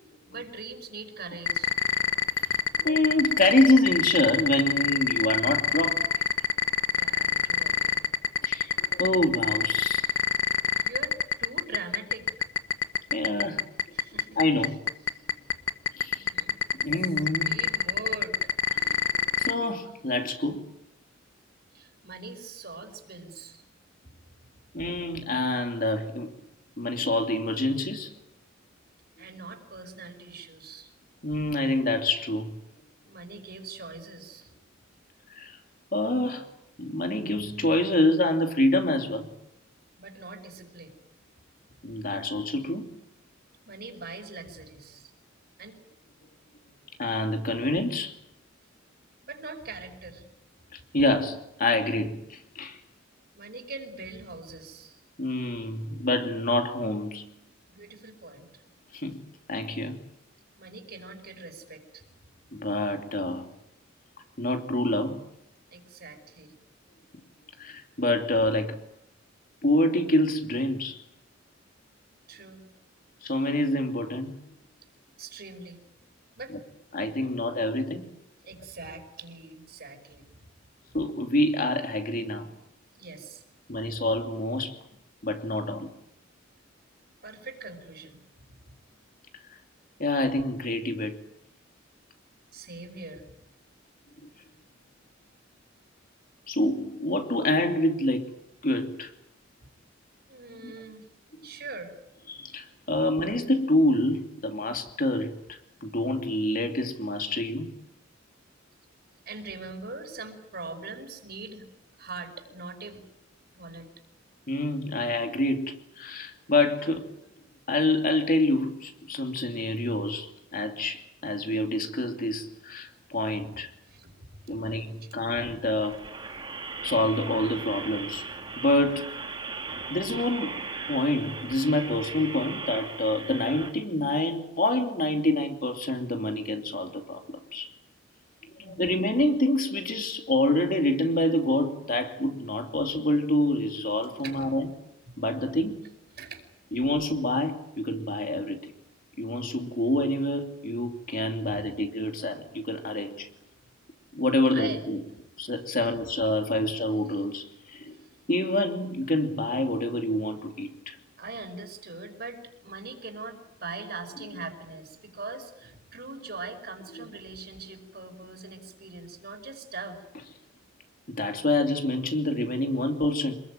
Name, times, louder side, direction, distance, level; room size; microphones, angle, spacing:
voice 1, 0.3-2.0 2.5-2.6 6.9-8.1 10.8-12.5 13.9-14.4 15.1-15.3 16.1-16.6 17.0-17.1 17.5-18.4 18.7-19.1 21.7-23.6 29.2-30.9 33.1-34.5 40.0-41.0 43.7-45.1 45.6-45.8 49.3-50.2 53.3-55.0 57.7-58.5 60.6-62.0 65.7-66.5 72.3-72.7 75.2-75.8 76.4-76.6 77.2-77.4 78.5-80.4 82.9-83.4 87.2-88.2 92.5-93.2 100.3-101.1 101.4-101.9 109.3-111.7 112.0-113.1 113.5-113.9 123.9-124.6 125.0-125.4 138.6-139.0 144.2-144.5 145.1-145.2 146.1-146.4 151.4-151.7 154.5-154.8 155.8-156.2 156.5-156.7 157.9-158.1 161.2-170.0, right 3 dB, 50° right, 5.3 m, -42 dB
sound 1, 1.5-19.5, left 7 dB, 85° left, 1.3 m, -24 dB
voice 2, 2.8-6.0 8.4-10.1 13.1-13.6 14.4-14.8 16.0-16.3 16.8-17.6 18.7-19.0 19.4-20.6 24.7-26.3 26.8-28.1 31.2-32.5 35.3-35.6 35.9-36.5 36.8-39.3 41.8-42.9 47.0-48.1 50.7-52.8 55.2-57.3 58.9-59.2 59.5-60.0 62.5-63.5 64.4-65.2 67.6-68.8 69.6-71.0 73.2-74.3 76.9-78.1 80.9-82.5 83.7-84.8 85.2-85.9 90.0-91.2 96.5-98.3 98.6-99.1 100.6-100.7 102.3-107.7 114.5-117.2 117.7-123.7 124.5-126.0 126.8-128.3 128.6-129.1 129.9-130.6 130.9-137.7 138.7-144.7 145.2-145.9 146.7-148.7 149.2-153.3 154.1-155.0 155.4-157.9 158.3-161.0 167.0-167.1 171.1-173.4, left 1 dB, 45° left, 3.1 m, -27 dB
sound 2, 125.7-133.7, right 4 dB, 25° right, 3.6 m, -38 dB
27.5 x 21.5 x 9.2 m
head